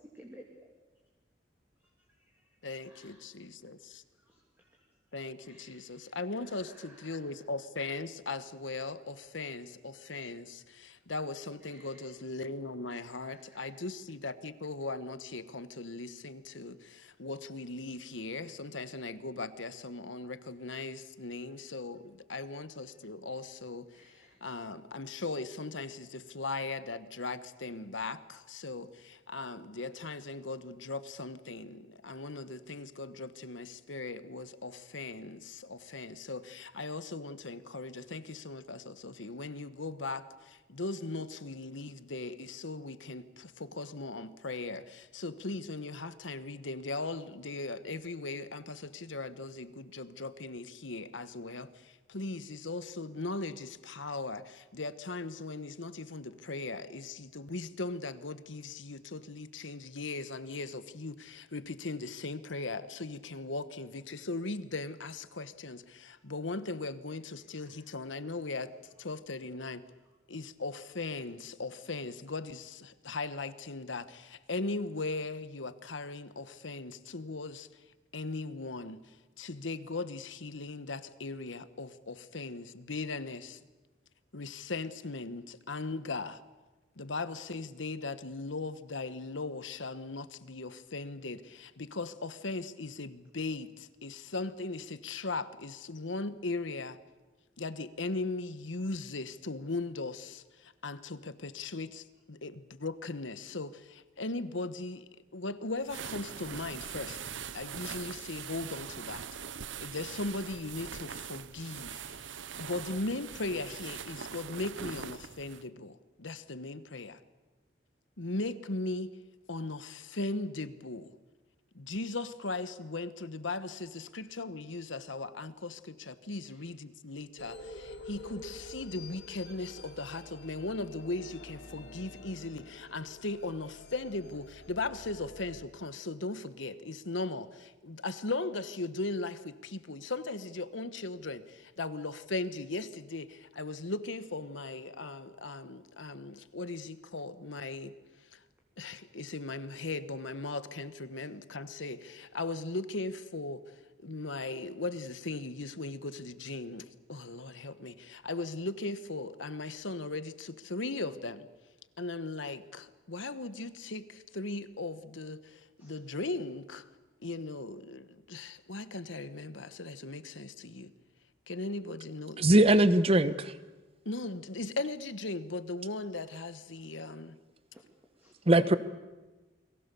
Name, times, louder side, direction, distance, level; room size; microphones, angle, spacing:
voice 1, 0.1-0.6 2.8-3.2 4.3-4.7 5.4-7.3 11.6-12.1 13.2-13.8 23.9-24.4 67.6-67.8 126.5-126.6 165.8-165.9 177.7-177.8 178.2-178.3, equal, 10° right, 2.8 m, -57 dB
voice 2, 2.6-4.0 5.1-23.9 24.4-51.7 52.1-68.7 69.0-69.8 70.3-77.7 78.1-79.0 79.4-83.6 84.3-86.4 87.0-97.0 97.6-109.2 109.8-112.2 112.5-117.2 118.2-119.1 119.5-121.1 121.7-147.9 148.3-148.4 148.8-153.6 154.0-161.5 162.0-166.8 167.2-170.9 171.5-172.5 174.0-177.4 178.6-178.7, left 3 dB, 90° left, 1.3 m, -38 dB
sound 1, 105.8-115.6, right 7 dB, 85° right, 0.8 m, -42 dB
sound 2, 127.4-135.6, left 2 dB, 60° left, 3.2 m, -48 dB
voice 3, 172.4-173.5 178.5-178.7, right 1 dB, 30° right, 1.0 m, -21 dB
29.5 x 22.5 x 7.0 m
head